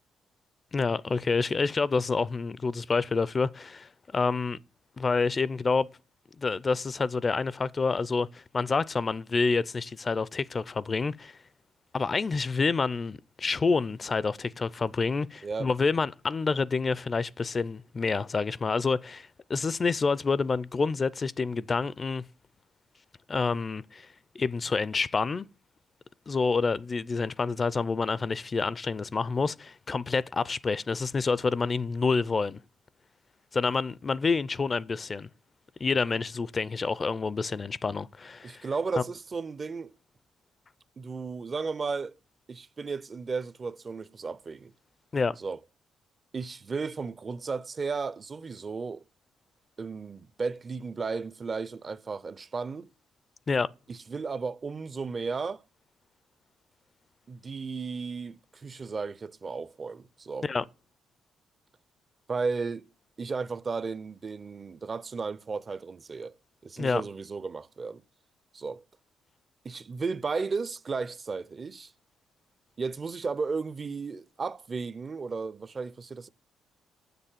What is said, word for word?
Ja, okay. Ich, ich glaube, das ist auch ein gutes Beispiel dafür. Ähm, weil ich eben glaube, da, das ist halt so der eine Faktor. Also, man sagt zwar, man will jetzt nicht die Zeit auf TikTok verbringen, aber eigentlich will man schon Zeit auf TikTok verbringen, Ja, nur will man andere Dinge vielleicht ein bisschen mehr, sage ich mal. Also, es ist nicht so, als würde man grundsätzlich dem Gedanken, ähm, eben zu entspannen, so oder die, diese entspannte Zeit zu haben, wo man einfach nicht viel Anstrengendes machen muss, komplett absprechen. Es ist nicht so, als würde man ihn null wollen, sondern man, man will ihn schon ein bisschen. Jeder Mensch sucht, denke ich, auch irgendwo ein bisschen Entspannung. ich glaube, das Ja. ist so ein Ding, du, sagen wir mal, ich bin jetzt in der Situation, ich muss abwägen. Ja, So, ich will vom Grundsatz her sowieso im Bett liegen bleiben vielleicht und einfach entspannen. ja, Ich will aber umso mehr die Küche, sage ich jetzt mal, aufräumen. So, ja, weil ich einfach da den, den rationalen Vorteil drin sehe. Es muss ja ja, sowieso gemacht werden. So, ich will beides gleichzeitig. Jetzt muss ich aber irgendwie abwägen, oder wahrscheinlich passiert das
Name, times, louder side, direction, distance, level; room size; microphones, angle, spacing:
voice 1, 0.7-4.6 5.0-5.9 6.4-11.3 11.9-22.2 23.3-24.1 24.3-25.5 26.3-32.6 33.5-35.3 35.8-38.6 39.0-39.1 45.1-45.4 53.5-53.7 60.4-60.6 66.8-67.0, left 4 dB, 35° left, 0.4 m, -28 dB
voice 2, 38.4-39.9 41.0-42.1 42.5-44.7 45.4-45.6 46.3-49.0 49.8-52.9 53.9-55.6 57.3-60.5 62.3-62.9 63.2-66.3 66.6-68.0 68.5-68.8 69.6-71.9 72.8-76.3, right 4 dB, 35° right, 0.5 m, -34 dB
7.5 x 6.7 x 7.3 m
cardioid pair, 90°, 0 cm